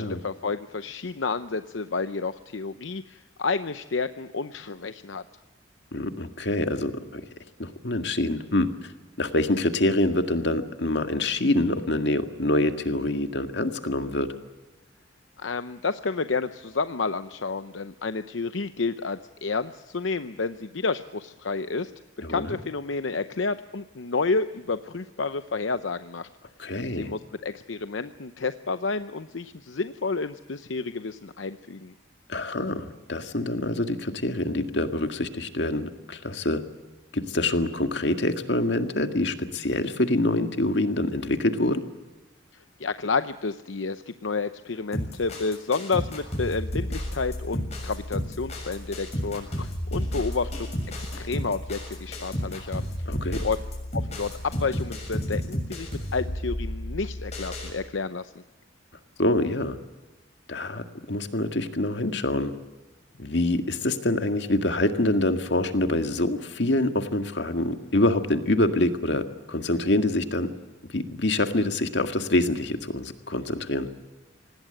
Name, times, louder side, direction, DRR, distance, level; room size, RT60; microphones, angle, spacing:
voice 1, 0.0-5.2 15.4-21.9 22.3-26.3 26.9-31.9 42.5-50.7 50.9-52.8 53.4-53.6 53.9-58.4, left 4 dB, 85° left, 11 dB, 0.8 m, -30 dB
voice 2, 5.9-7.2 7.6-8.9 9.2-14.3 22.2-22.6 26.6-27.1 32.3-36.6 37.1-41.8 53.1-53.4 59.2-59.8 60.5-62.5 63.2-70.5 70.9-73.9, left 1 dB, 65° left, 7 dB, 1.9 m, -26 dB
sound 1, 44.9-57.7, equal, 35° left, 7.0 m, -32 dB
25.5 x 19.0 x 7.9 m, 1.1 s
head